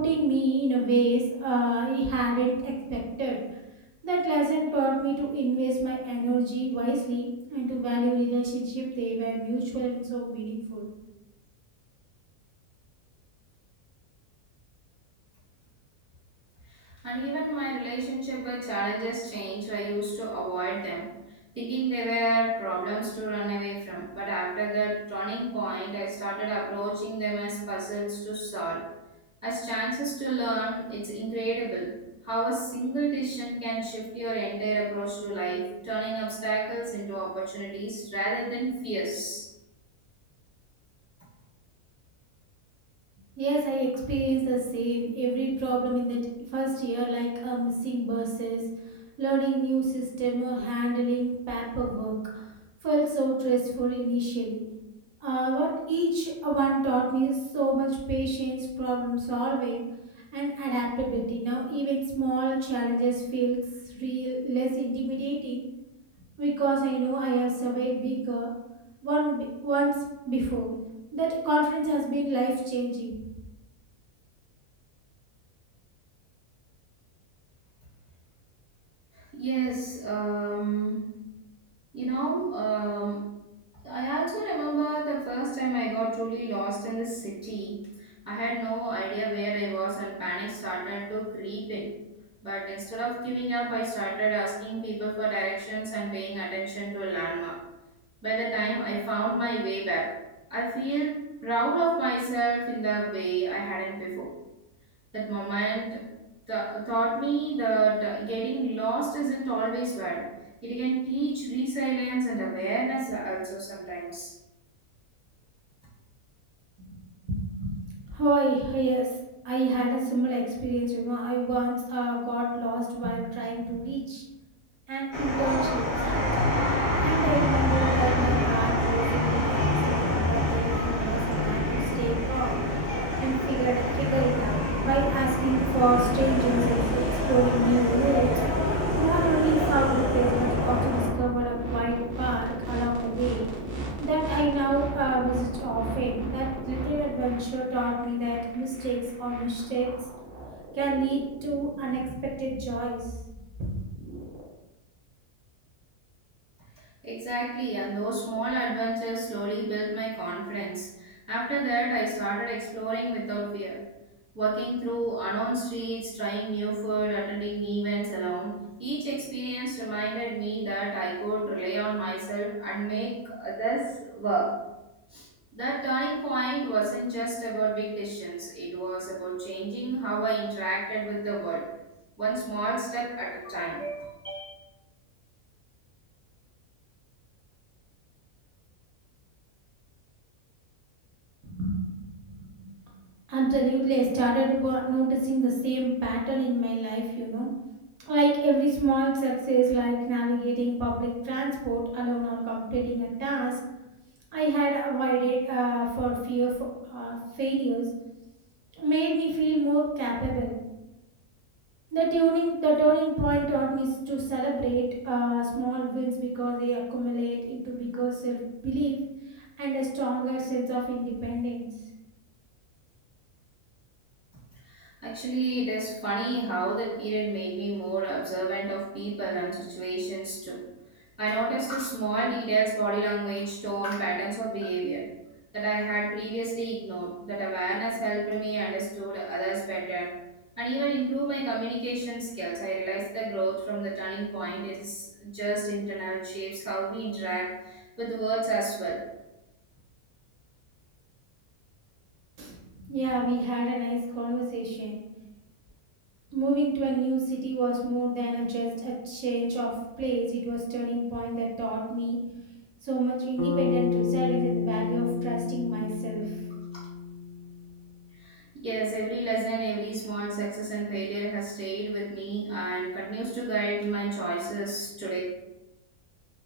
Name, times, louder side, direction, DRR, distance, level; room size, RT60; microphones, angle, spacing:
voice 1, 0.0-3.4 4.0-10.9 43.4-46.2 46.5-52.4 52.8-54.6 55.2-59.8 60.3-63.6 63.9-65.6 66.4-68.5 69.0-69.9 70.2-70.7 71.1-73.2 116.8-117.0 117.3-117.8 118.1-119.1 119.4-124.2 124.9-126.3 127.0-132.6 133.2-138.3 138.6-143.5 144.0-149.9 150.7-153.1 153.4-153.9 191.4-191.8 192.3-192.7 193.3-197.5 198.1-203.6 204.3-207.9 208.8-210.6 211.9-219.0 219.6-221.7 252.4-255.0 256.3-262.2 262.8-266.3, right 2 dB, 75° right, -3 dB, 1.0 m, -27 dB
voice 2, 16.7-28.9 29.4-31.9 32.2-39.5 79.1-81.1 81.9-83.3 83.8-91.9 92.4-97.6 98.2-100.1 100.5-101.2 101.4-104.3 105.1-106.1 106.5-110.3 110.6-114.4 156.8-163.8 164.3-174.6 175.1-175.3 175.5-181.7 182.2-184.7 224.6-230.6 231.2-235.1 235.5-240.1 240.6-249.0 266.7-266.8 268.1-275.2, right 3 dB, 5° right, -9 dB, 0.8 m, -30 dB
sound 1, 125.1-141.1, left 1 dB, 40° left, 0.9 m, -26 dB
sound 2, 137.9-154.4, right 2 dB, 55° right, 0.6 m, -36 dB
Bass guitar, 263.4-267.7, left 6 dB, 65° left, 0.7 m, -30 dB
2.7 x 2.1 x 2.3 m, 0.96 s
omnidirectional pair, 1.6 m